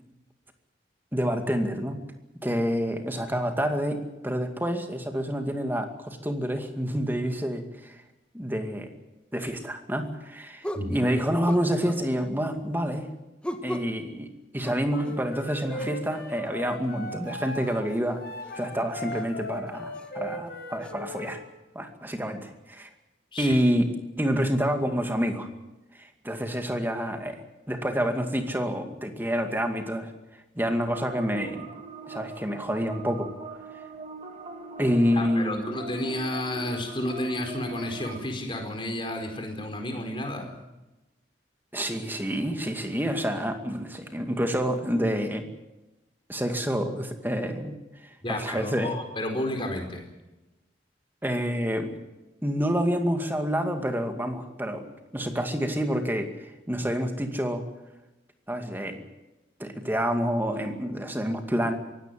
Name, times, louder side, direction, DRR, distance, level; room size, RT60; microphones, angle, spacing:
voice 1, 1.1-2.0 2.4-8.0 8.3-8.9 9.3-13.1 13.6-18.2 18.5-21.4 21.7-22.9 23.4-23.9 24.2-25.5 26.0-30.1 30.6-31.7 32.1-33.3 34.8-35.7 41.7-45.5 46.3-47.7 48.0-48.9 51.2-51.9 52.4-54.9 55.1-57.7 58.5-59.0 59.6-61.7, equal, 10° right, 5 dB, 2.3 m, -28 dB
sound 1, 9.5-9.7 10.6-10.9 11.4-12.0 13.4-14.0 14.6-15.3 15.8-16.0 17.6-17.7 18.4-18.6 19.1-19.2 19.9-20.1 20.8-20.9, equal, 5° left, 1.5 m, -37 dB
Wind instrument woodwind instrument, 14.9-21.4, left 1 dB, 55° left, 4.7 m, -38 dB
sound 2, 30.8-38.2, right 3 dB, 35° right, 2.6 m, -41 dB
voice 2, 35.1-40.5 48.2-50.1, left 1 dB, 30° left, 4 dB, 4.5 m, -31 dB
23.0 x 17.0 x 7.7 m, 1.0 s
head